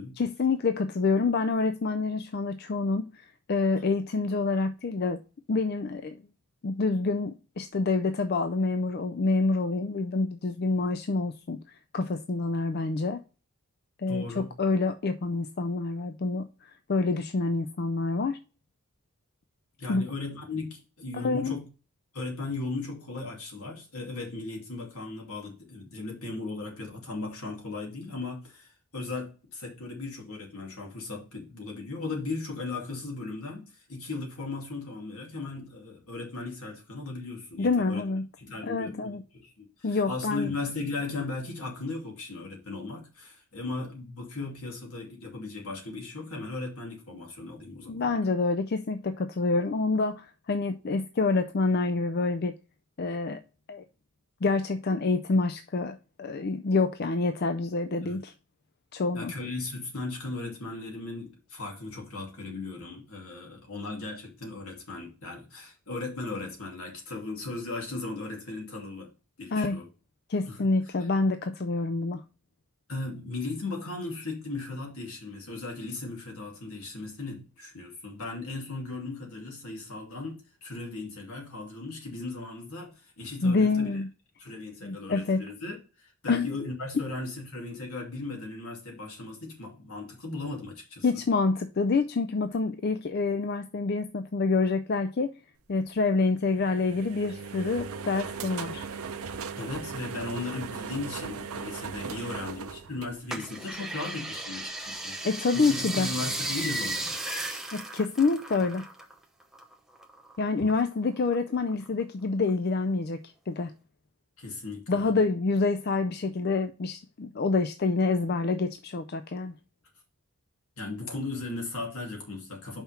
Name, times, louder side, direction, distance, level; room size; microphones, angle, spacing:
voice 1, 0.2-5.2 5.5-6.2 6.6-11.6 11.9-13.2 14.0-18.4 19.9-20.0 21.1-21.6 37.6-38.3 38.6-39.2 39.8-40.5 47.9-52.5 53.0-53.4 53.7-53.8 54.4-58.3 58.9-59.3 69.5-69.8 70.3-72.2 83.4-84.1 84.8-85.4 86.3-86.5 91.0-95.3 95.7-98.9 105.2-106.1 107.7-108.9 110.4-113.2 113.5-113.7 114.9-119.5, left 3 dB, 45° left, 0.4 m, -27 dB
voice 2, 14.1-14.5 19.8-21.7 22.1-38.1 38.4-48.1 58.0-58.2 59.1-69.1 69.4-69.9 70.5-70.7 72.9-83.9 84.4-91.1 99.5-105.2 105.5-107.6 110.6-110.7 114.4-115.1 120.8-122.8, left 3 dB, 75° left, 2.5 m, -37 dB
sound 1, 96.4-103.7, right 5 dB, 75° right, 0.7 m, -38 dB
sound 2, 103.3-109.1 109.4-110.7 111.2-112.0 112.5-112.6, right 1 dB, ahead, 0.8 m, -35 dB
5.7 x 4.3 x 5.7 m
head